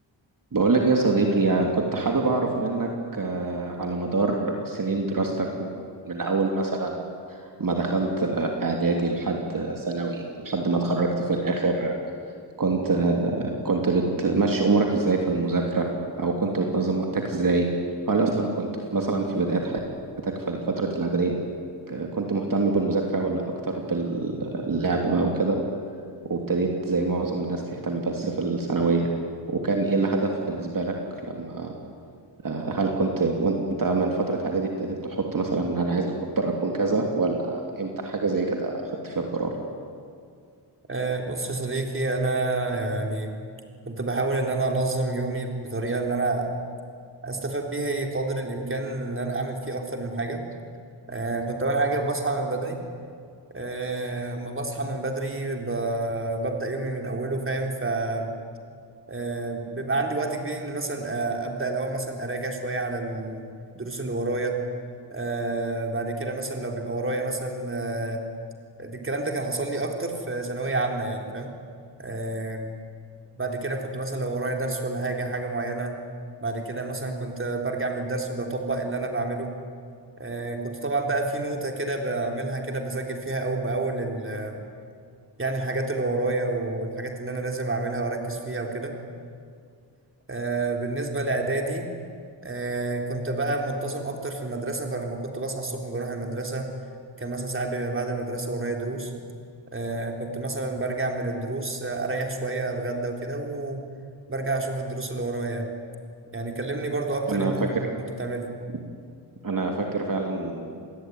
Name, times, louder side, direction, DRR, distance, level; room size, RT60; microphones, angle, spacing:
voice 1, 0.5-5.8 6.0-12.0 12.6-15.9 16.2-17.6 18.1-19.8 20.2-21.3 21.9-25.6 26.2-29.1 29.5-31.0 31.3-31.7 32.4-39.5 107.3-107.9 109.4-110.7, right 3 dB, 45° right, 1 dB, 3.0 m, -25 dB
voice 2, 40.9-43.4 43.9-46.6 47.2-50.4 51.1-52.8 53.5-58.3 59.1-63.4 63.7-64.6 65.1-68.2 68.8-71.5 72.0-72.8 73.4-75.9 76.4-79.5 80.2-84.6 85.4-89.0 90.3-91.9 92.4-96.7 97.2-99.1 99.7-103.8 104.3-105.7 106.3-107.9 108.2-108.5, right 2 dB, 30° right, 2 dB, 3.7 m, -29 dB
27.5 x 21.0 x 9.5 m, 2.2 s
wide cardioid pair, 115°, 44 cm